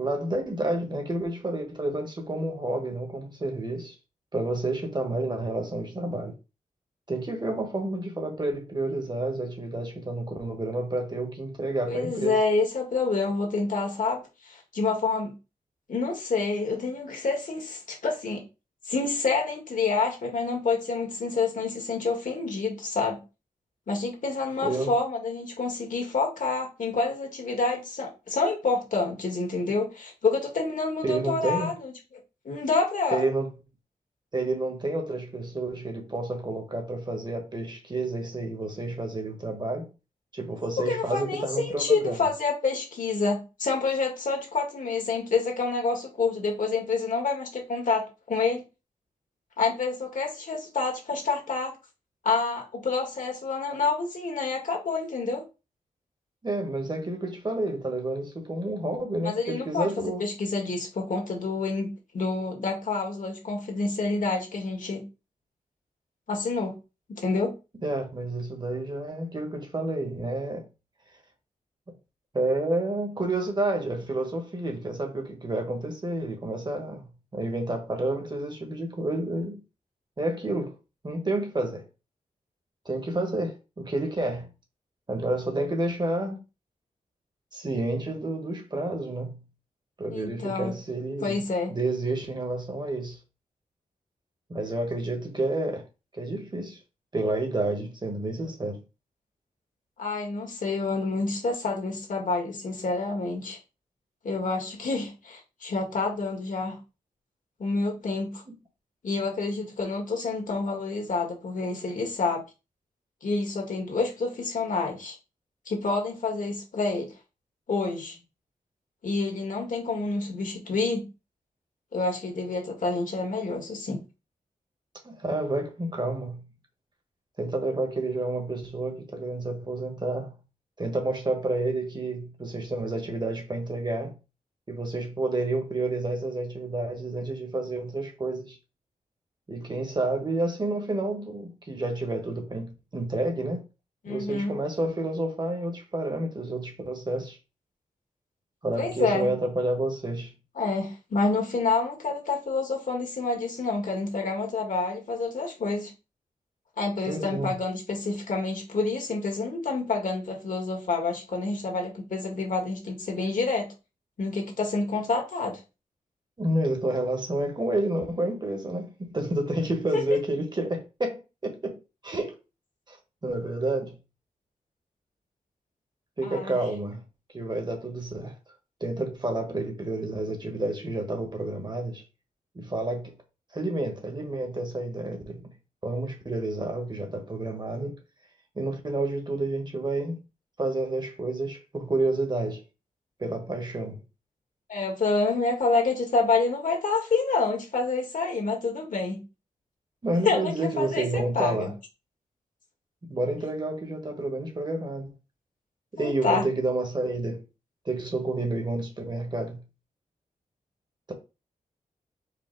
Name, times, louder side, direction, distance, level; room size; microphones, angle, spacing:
voice 1, 0.0-3.9 4.3-6.4 7.1-12.4 24.6-24.9 31.0-31.7 33.1-33.5 34.3-39.9 40.3-42.3 56.4-60.2 67.8-70.6 71.9-72.0 72.3-77.0 77.3-79.6 80.2-80.7 81.0-81.9 82.8-84.5 85.1-86.4 87.5-89.4 90.0-91.4 91.7-93.2 94.5-95.8 96.1-96.8 97.1-98.8 108.5-108.6 125.0-126.4 127.4-130.3 130.8-134.2 134.7-138.6 139.5-143.6 144.1-147.4 148.6-150.3 157.1-157.5 166.4-171.8 172.0-172.3 172.9-173.0 173.2-174.0 176.2-177.0 177.3-178.3 178.8-182.0 182.5-183.1 183.5-185.5 185.8-187.9 188.5-190.2 190.6-192.6 193.2-194.0 200.0-201.7 203.0-205.1 205.9-207.4 207.8-209.6 211.1-211.2, right 2 dB, 30° right, 1.3 m, -30 dB
voice 2, 11.8-15.3 15.9-18.4 18.9-23.2 23.9-31.9 32.4-33.2 40.9-48.6 49.6-51.7 52.2-55.4 59.2-65.0 66.3-66.8 67.2-67.5 90.1-90.8 91.2-91.7 100.0-103.6 104.2-106.8 107.6-108.4 109.0-112.4 113.2-115.2 115.6-117.1 117.7-118.2 119.0-121.1 121.9-124.0 144.0-144.6 148.8-149.3 150.5-155.9 156.8-163.7 164.2-165.6 169.9-170.0 176.2-176.6 194.7-199.2 200.2-200.5 200.8-201.7 206.0-206.4, left 3 dB, 65° left, 1.7 m, -28 dB
4.9 x 2.8 x 3.8 m
wide cardioid pair, 110°, 15 cm